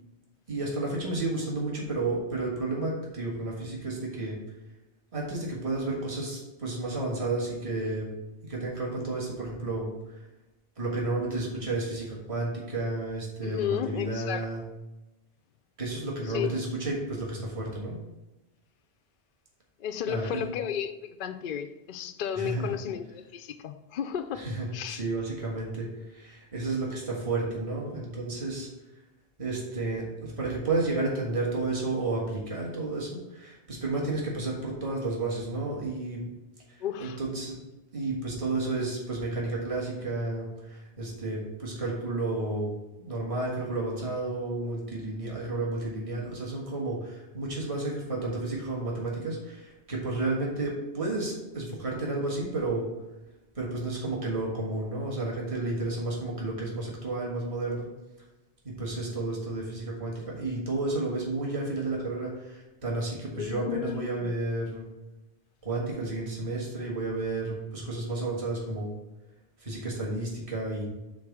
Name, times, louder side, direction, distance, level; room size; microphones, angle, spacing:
voice 1, 0.5-4.4 5.1-8.1 8.4-10.2 10.8-14.6 15.8-18.0 20.1-20.5 22.3-22.7 24.3-28.7 29.4-36.3 36.7-37.6 37.9-42.7 43.0-52.9 53.5-57.9 58.6-64.9 65.6-68.9 69.6-70.9, right 2 dB, 30° right, 1.6 m, -32 dB
voice 2, 13.4-14.5 16.3-16.5 19.8-24.5 24.7-25.0 36.8-37.2 63.3-64.3, left 9 dB, 60° left, 0.6 m, -33 dB
6.4 x 4.0 x 5.9 m
omnidirectional pair, 1.1 m